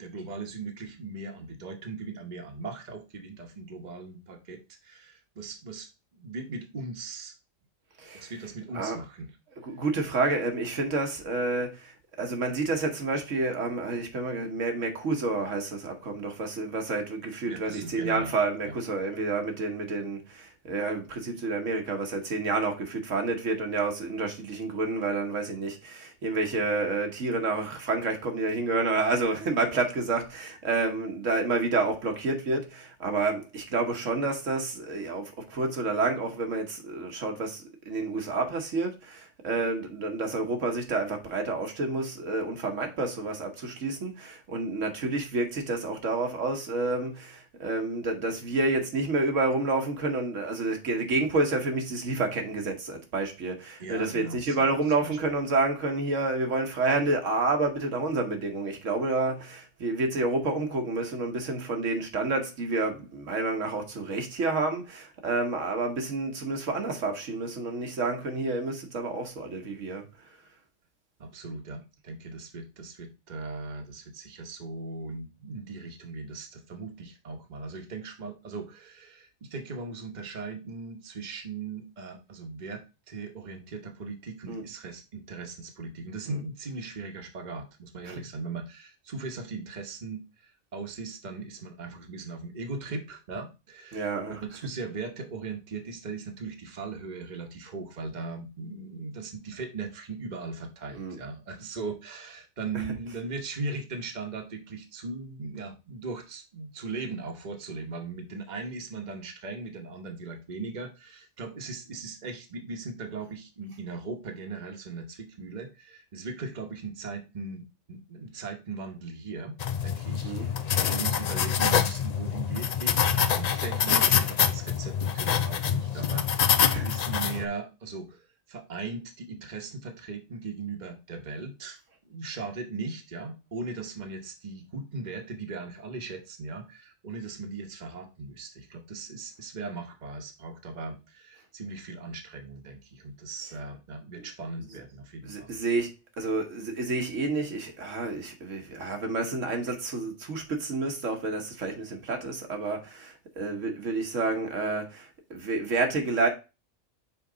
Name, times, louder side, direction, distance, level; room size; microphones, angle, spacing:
voice 1, 0.0-5.9 6.1-7.4 8.1-9.3 17.5-18.3 18.6-18.7 53.8-54.7 55.0-55.2 71.2-94.1 94.5-119.5 119.8-120.6 120.9-131.8 132.0-145.6, right 3 dB, 40° right, 1.1 m, -38 dB
voice 2, 9.7-11.9 12.2-70.0 84.5-84.6 93.9-94.4 101.0-101.2 120.2-120.5 126.7-126.9 145.2-145.9 146.2-156.3, right 3 dB, 80° right, 1.5 m, -29 dB
sound 1, 119.6-127.4, left 8 dB, 70° left, 0.3 m, -25 dB
5.8 x 4.4 x 3.8 m
omnidirectional pair, 1.3 m